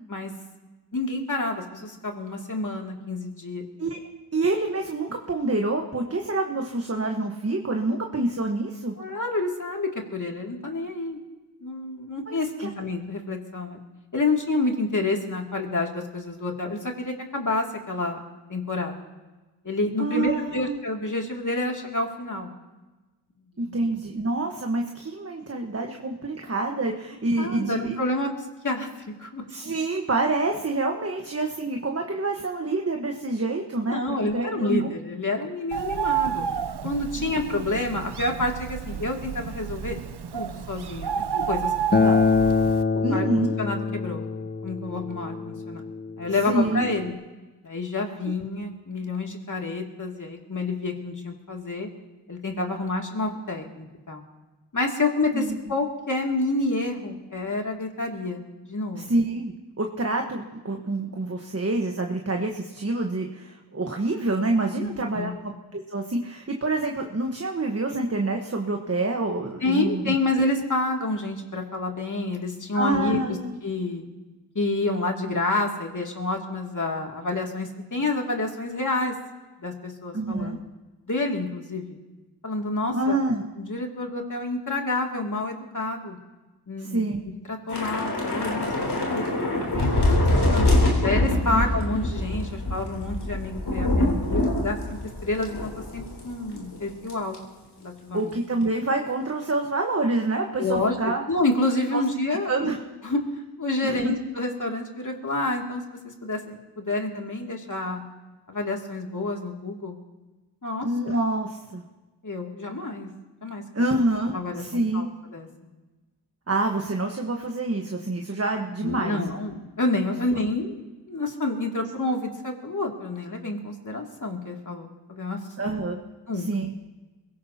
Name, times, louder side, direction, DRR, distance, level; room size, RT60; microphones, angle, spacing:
voice 1, 0.9-3.7 9.0-11.2 11.6-13.8 14.1-18.2 18.5-19.0 19.6-22.5 23.6-23.8 27.4-28.9 29.2-29.4 33.9-36.4 36.8-40.0 40.3-42.2 43.1-43.3 43.6-44.2 44.6-45.8 46.2-47.1 47.6-51.9 52.3-54.2 54.7-58.4 58.7-59.1 64.7-65.3 69.6-73.4 73.6-74.0 74.5-79.1 79.6-80.6 81.0-82.0 82.4-83.2 83.6-86.2 86.7-87.0 87.5-89.5 89.8-90.7 91.0-97.4 97.8-98.3 100.6-101.0 101.3-102.7 103.0-103.2 103.6-108.0 108.5-110.0 110.6-111.2 112.2-113.1 113.4-113.9 114.3-115.1 115.3-115.5 118.8-120.8 121.1-125.4 126.3-126.5, left 2 dB, 50° left, 1 dB, 2.6 m, -28 dB
voice 2, 4.3-8.9 12.3-12.7 20.0-20.8 23.6-28.0 29.5-34.9 37.2-37.7 43.0-43.6 46.5-46.9 55.3-55.6 59.0-70.2 72.7-73.5 80.1-80.6 82.9-83.4 86.8-87.2 91.5-91.6 98.1-101.2 101.9-102.0 102.3-102.8 103.8-104.1 110.8-111.8 113.7-115.1 116.5-119.2 125.6-126.0 126.3-126.7, right 2 dB, 35° right, 2 dB, 1.3 m, -27 dB
Bird, 35.7-42.8, right 8 dB, 70° right, 0.7 m, -30 dB
Acoustic guitar, 41.9-47.1, left 4 dB, 25° left, 0.7 m, -25 dB
Thunder / Rain, 87.7-96.3 96.6-96.7 97.1-97.4, left 1 dB, 75° left, 3.3 m, -24 dB
23.0 x 17.0 x 2.9 m, 1.2 s
cardioid pair, 45°, 40 cm